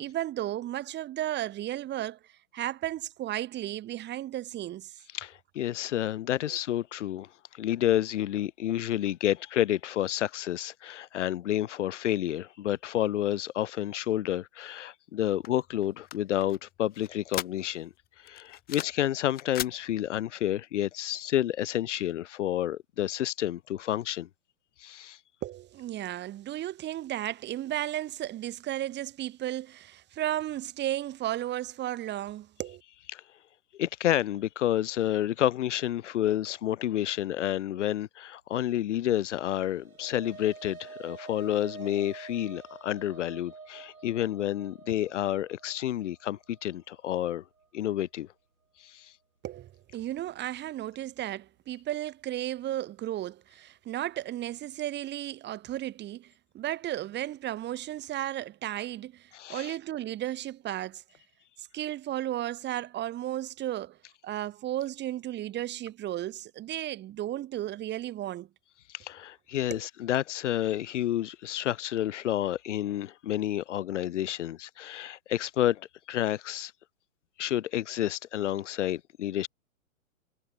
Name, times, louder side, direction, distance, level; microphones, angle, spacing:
voice 1, 0.0-2.2 2.5-5.0 6.5-6.6 25.4-32.8 49.4-61.0 61.6-64.0 64.2-68.5 69.7-69.9, right 13 dB, 25° right, 5.8 m, -34 dB
voice 2, 5.1-7.3 7.5-17.9 18.2-24.3 24.8-25.2 33.1-33.2 33.8-47.4 47.7-48.3 48.8-49.1 59.3-59.7 68.9-76.7 77.4-79.5, left 12 dB, 55° left, 6.0 m, -30 dB
sound 1, 15.4-17.9 18.3-19.1 19.3-19.8, left 15 dB, 20° left, 1.4 m, -38 dB
sound 2, 39.5-48.0, right 4 dB, 85° right, 6.7 m, -48 dB
hypercardioid pair, 120°, 42 cm